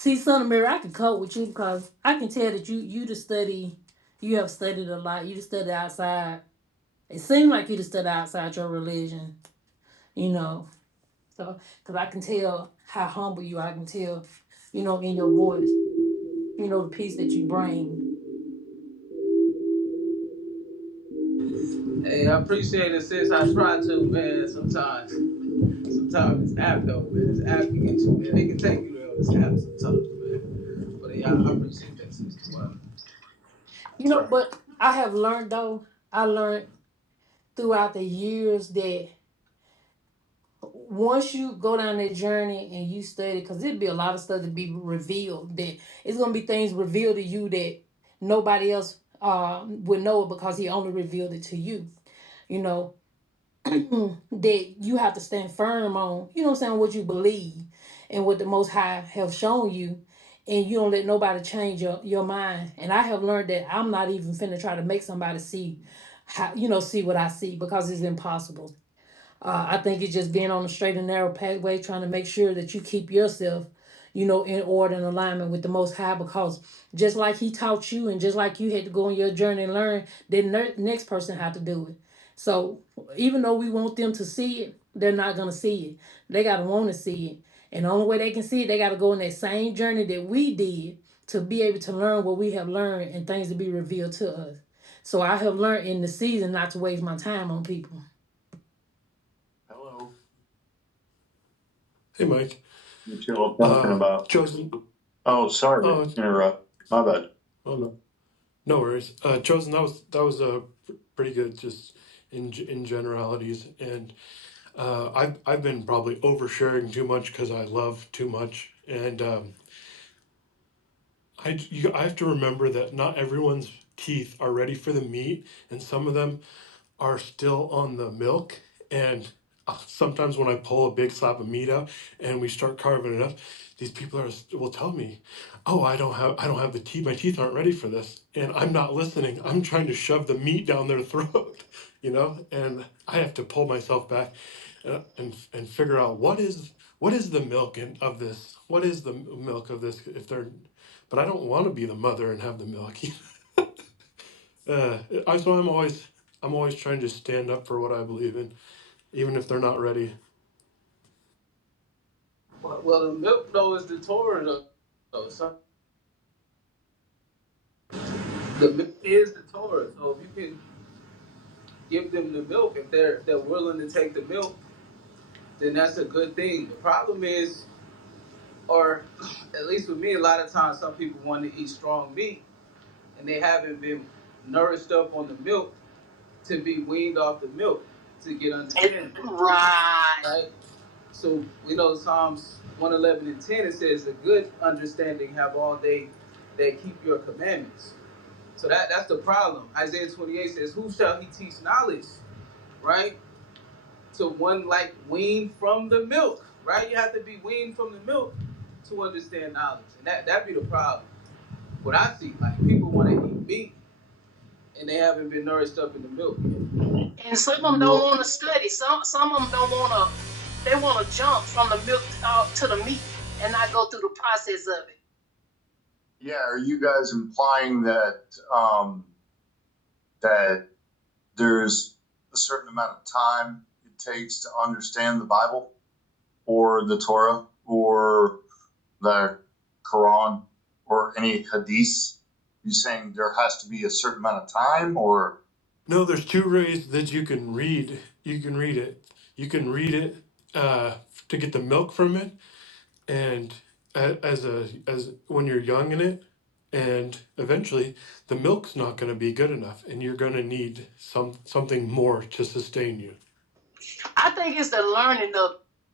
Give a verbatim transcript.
See, Son of Mary, I can cope with you because I can tell that you you to study, you have studied a lot. You to study outside. It seems like you to study outside your religion, you know. So, because I can tell how humble you are. I can tell, you know, in your voice, you know, the peace that you bring. Hey, I appreciate it, sis. I try to, man, sometimes. Sometimes it's apt, though, man. It's apt to get you, man. It can take you real. It's apt sometimes, man. But, yeah, I appreciate that, sis. Wow. You know, but I have learned, though, I learned throughout the years that once you go down that journey and you study, because there'll be a lot of stuff to be revealed, that it's going to be things revealed to you that nobody else uh, would know because he only revealed it to you, you know, that you have to stand firm on, you know what I'm saying, what you believe and what the Most High have shown you. And you don't let nobody change your, your mind. And I have learned that I'm not even finna try to make somebody see how, you know, see what I see, because it's impossible. Uh, I think it's just being on a straight and narrow pathway, trying to make sure that you keep yourself, you know, in order and alignment with the Most High, because just like he taught you and just like you had to go on your journey and learn, the ne- next person had to do it. So even though we want them to see it, they're not going to see it. They got to want to see it. And the only way they can see it, they got to go on that same journey that we did to be able to learn what we have learned and things to be revealed to us. So I have learned in the season not to waste my time on people. Hello. Hey, Mike. What you all talking uh, about? Chosen. Oh, sorry uh, to interrupt. My bad. Oh, no. No worries. Uh, Chosen, that was, that was uh, pretty good, just in in generalities. And uh, I've, I've been probably oversharing too much because I love too much. And um, I, you, I have to remember that not everyone's teeth are ready for the meat, and some of them are still on the milk. And sometimes when I pull a big slab of meat out and we start carving it up, these people are will tell me, "Oh, I don't have I don't have the teeth. My teeth aren't ready for this." And I'm not listening. I'm trying to shove the meat down their throat, you know. And I have to pull myself back and and, and figure out what is what is the milk in, of this. What is the milk of this? If they're, but I don't want to be the mother and have the milk. uh, I so I'm always I'm always trying to stand up for what I believe in, even if they're not ready. Well, well the milk, though, is the Torah, though. So the milk is the Torah. So if you can give them the milk, if they're they're willing to take the milk, then that's a good thing. The problem is, or at least with me, a lot of times some people want to eat strong meat, and they haven't been nourished up on the milk to be weaned off the milk to get understanding. Right. Right? So we know Psalms one eleven and ten, it says, "A good understanding have all they that keep your commandments." So that, that's the problem. Isaiah twenty-eight says, "Who shall he teach knowledge?" Right? To one like weaned from the milk. Right? You have to be weaned from the milk to understand knowledge. And that that be the problem. What I see, like people want to eat meat and they haven't been nourished up in the milk yet. And some of them don't want to study. Some some of them don't want to. They want to jump from the milk uh, to the meat and not go through the process of it. Yeah, are you guys implying that um, that there's a certain amount of time it takes to understand the Bible or the Torah or the Quran or any hadith? You saying there has to be a certain amount of time, or? No, there's two ways that you can read. You can read it. You can read it uh, to get the milk from it, and as a as when you're young in it, and eventually the milk's not going to be good enough, and you're going to need some something more to sustain you. I think it's the learning of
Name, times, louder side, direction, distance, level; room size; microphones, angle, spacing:
voice 1, 0.0-3.7 4.2-6.4 7.1-9.3 10.2-10.7 11.4-14.2 14.7-15.6 16.6-18.0 31.3-31.4 33.7-34.5 34.8-35.8 36.1-36.6 37.6-39.1 40.6-47.7 48.2-48.9 49.2-51.9 52.2-52.9 53.6-60.0 60.5-68.7 69.4-73.6 73.9-81.9 82.4-82.8 83.1-87.3 87.7-90.9 91.3-94.5 94.8-98.0 188.8-188.9 189.2-190.3 217.2-220.1 220.6-223.0 223.4-224.8 263.8-265.5, right 2 dB, 15° right, 0.4 m, -25 dB
sound 1, 15.1-31.1, right 1 dB, 50° right, 0.8 m, -27 dB
voice 2, 21.4-25.2 25.6-33.1 33.9-34.3 162.5-164.6 165.1-165.5 167.9-182.4 183.1-186.1 186.4-189.1 189.7-189.8 190.2-213.7 214.7-217.1, right 2 dB, 90° right, 1.1 m, -25 dB
voice 3, 99.7-100.1 103.1-104.2 105.3-106.6 106.9-107.2 217.7-218.0 226.2-228.1 228.5-229.1 230.2-230.6 231.4-231.9 232.3-233.6 234.1-235.6 236.5-237.4 237.7-238.3 239.0-239.3 239.8-240.4 240.9-242.1 242.6-245.3, equal, 5° left, 0.8 m, -22 dB
voice 4, 102.2-102.5 102.9-103.0 103.6-104.0 104.3-104.8 105.8-106.4 107.7-107.9 108.7-110.6 111.2-111.9 112.3-120.1 121.4-128.6 128.9-129.3 129.7-146.7 147.0-150.6 150.9-153.2 154.2-154.3 154.7-156.1 156.4-158.8 159.1-160.1 245.9-248.9 249.4-250.2 250.5-251.0 251.3-252.3 252.5-252.8 253.1-253.6 253.9-256.1 256.7-263.1, left 4 dB, 70° left, 0.6 m, -26 dB
sound 2, 219.4-223.8, right 1 dB, 35° right, 1.6 m, -35 dB
3.4 x 2.4 x 3.6 m
head